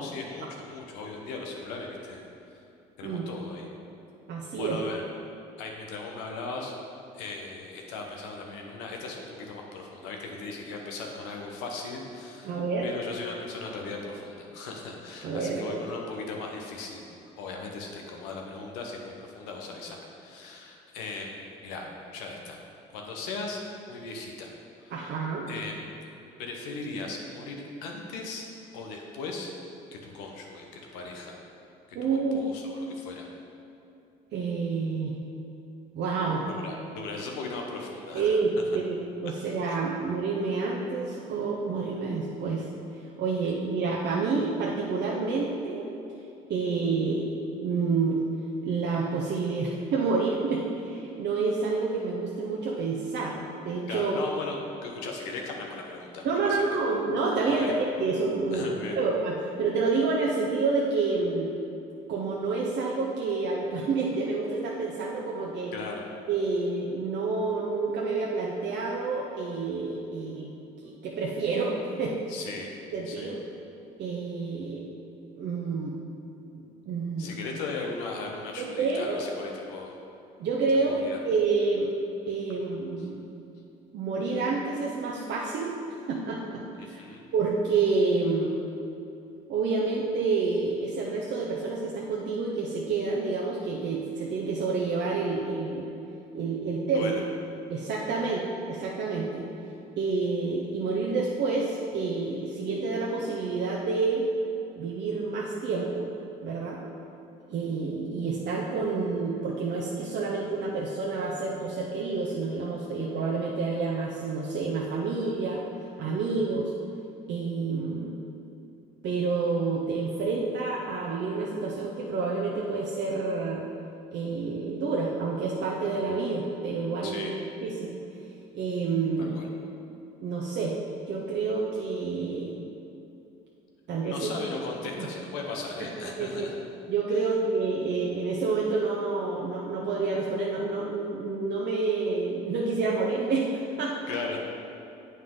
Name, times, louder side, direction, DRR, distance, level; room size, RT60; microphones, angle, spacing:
voice 1, 0.0-2.3 3.0-3.7 4.5-5.0 5.6-6.7 7.1-17.0 17.4-22.6 22.9-23.6 23.9-24.5 24.8-25.2 25.5-25.8 26.4-28.4 28.7-29.5 29.9-31.4 31.9-33.3 36.5-38.4 39.3-39.4 39.7-39.8 53.9-56.6 57.5-57.7 58.5-59.0 65.7-66.0 72.3-72.7 73.1-73.3 77.2-80.0 80.9-81.2 83.0-83.1 86.8-87.2 96.9-97.2 127.0-127.3 129.2-129.5 134.0-136.6 137.1-137.3 144.1-144.4, left 3 dB, 85° left, 1 dB, 1.0 m, -38 dB
voice 2, 4.3-4.8 12.4-12.9 15.2-15.8 24.9-25.5 31.9-32.4 34.3-35.1 35.9-36.4 38.1-38.5 38.8-42.7 43.2-45.9 46.5-47.3 47.6-48.2 48.6-54.1 56.2-61.5 62.1-65.7 66.3-70.5 70.8-72.2 72.9-73.4 74.0-74.8 75.4-76.0 76.9-77.3 78.6-79.2 80.4-81.0 81.2-81.9 82.3-83.2 83.9-85.7 86.1-87.0 87.3-88.5 89.5-95.9 96.3-97.1 97.7-98.4 98.7-99.4 100.0-104.2 104.8-106.1 106.4-106.8 107.5-115.6 116.0-116.7 117.3-118.2 119.0-123.6 124.1-127.9 128.5-129.4 130.2-130.7 131.1-132.6 133.9-134.2 135.0-135.1 135.8-136.5 136.9-143.9, right 4 dB, 55° right, -3 dB, 0.8 m, -28 dB
7.5 x 5.5 x 3.7 m, 2.7 s
supercardioid pair, 70°, 21 cm